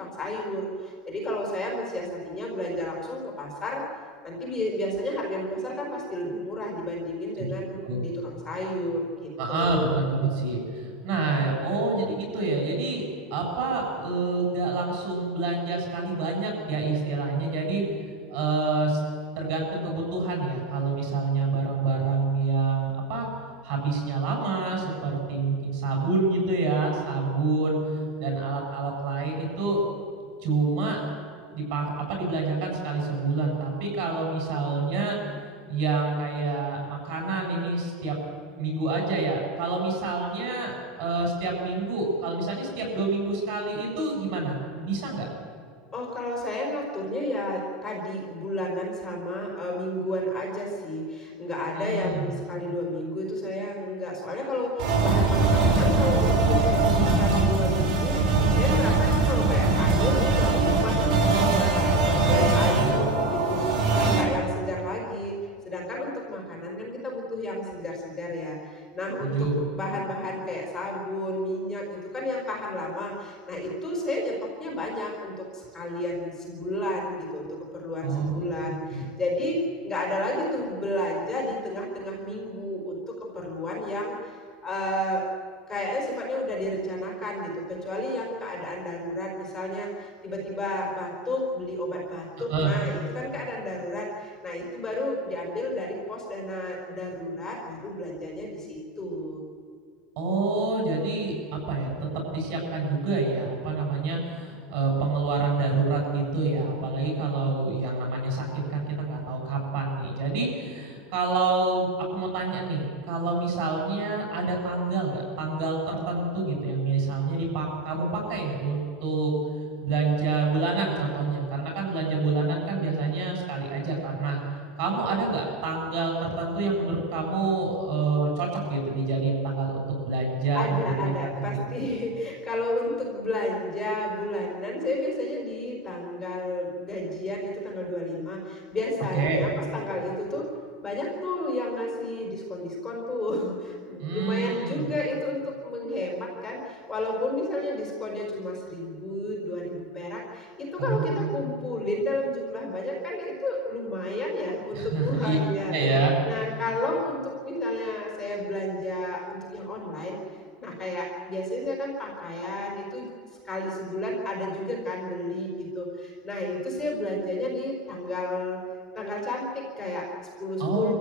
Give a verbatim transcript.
sayur. Jadi kalau saya mensiasatinya belanja langsung ke pasar, nanti biasanya harga di pasar kan pasti lebih murah dibandingin dengan di tukang sayur gitu. Heeh, bener banget sih. Nah, oh jadi gitu ya. Jadi apa, eee, nggak langsung belanja sekali banyak ya istilahnya. Jadi, eee, s tergantung kebutuhan ya. Kalau misalnya barang-barang yang apa, habisnya lama seperti mungkin sabun gitu ya, sabun dan alat-alat lain itu cuma dipa apa, dibelanjakan sekali sebulan. Tapi kalau misalnya yang kayak makanan ini setiap minggu aja ya. Kalau misalnya, eee, setiap minggu, kalau misalnya setiap dua minggu sekali itu gimana? Bisa nggak? Oh, kalau saya ngaturnya ya tadi bulanan sama, eee, mingguan aja sih. Nggak ada yang Mhm. sekali dua minggu itu saya nggak. Soalnya kalau bahan makanan kan kalau untuk sekali dua minggu, saya ngerasa itu kalau kayak sayur udah kumat, udah kayak ayam gitu, nggak yang segar lagi. Sedangkan untuk makanan kan kita butuh yang segar-segar ya. Nah, untuk Setuju. bahan-bahan kayak sabun, minyak gitu kan yang tahan lama. Nah, itu saya nyetoknya banyak untuk sekalian sebulan gitu, untuk keperluan sebulan. Oh, Jadi nggak ada lagi tuh belanja di tengah-tengah minggu untuk keperluan yang, eee, kayaknya sifatnya udah direncanakan gitu, kecuali yang keadaan darurat misalnya tiba-tiba batuk, beli obat batuk, nah heeh. itu kan keadaan darurat. Nah, itu baru diambil dari pos dana darurat, baru belanjanya di situ. Oh, jadi apa ya, tetap disiapkan juga ya, apa namanya, eee, pengeluaran darurat gitu ya, apalagi kalau yang namanya sakit kan kita nggak tahu kapan nih. Jadi, kalau aku mau tanya nih, kalau misalnya ada tanggal nggak, tanggal tertentu gitu yang misalnya dipak kamu pakai nih untuk belanja bulanan contohnya, karena kan belanja bulanan kan biasanya sekali aja kan. Nah, kamu ada nggak tanggal tertentu yang menurut kamu, eee, cocok gitu dijadiin tanggal untuk belanja Ada gitu ada, kan gitu? pasti kalau untuk belanja bulanan saya biasanya di tanggal gajian itu tanggal dua puluh lima. Biasanya Oke. pas tanggal itu tuh banyak tuh yang ngasih diskon-diskon tuh. Lumayan juga Mmm. itu untuk menghemat kan, walaupun misalnya diskonnya cuma seribu, dua ribu perak, itu kalau kita Oh. kumpulin dalam jumlah banyak kan itu lumayan ya untuk uangnya. Iya ya. Nah, kalau untuk misalnya saya belanja untuk yang online, nah kayak biasanya saya kan pakaian itu sekali sebulan ada juga kan beli gitu. Nah, itu saya belanjanya di tanggal tanggal cantik kayak sepuluh sepuluh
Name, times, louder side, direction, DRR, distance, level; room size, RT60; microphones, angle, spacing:
voice 1, 0.0-3.8 4.2-9.9 45.9-65.3 65.6-69.5 69.7-85.2 85.7-99.4 130.5-140.5 140.8-155.8 156.2-160.2 160.6-163.1 163.4-168.6 168.9-170.9, left 1 dB, 15° left, -1 dB, 4.6 m, -31 dB
voice 2, 9.4-13.0 13.3-17.8 18.3-19.0 19.3-23.3 23.6-27.8 28.2-29.8 30.4-31.0 31.5-35.3 35.7-38.2 38.6-45.3 51.8-52.3 62.2-63.0 69.2-69.6 78.0-79.0 92.5-92.7 100.2-101.9 102.3-119.3 119.8-124.4 124.8-131.1 131.4-131.6 139.1-139.5 144.0-144.9 150.8-151.4 154.7-155.4 155.7-156.1 170.6-170.9, right 3 dB, 50° right, 2 dB, 7.9 m, -27 dB
sound 1, 54.8-64.2, right 3 dB, 85° right, 5.8 m, -22 dB
26.5 x 15.5 x 9.4 m, 2.2 s
supercardioid pair, 175°, 4 cm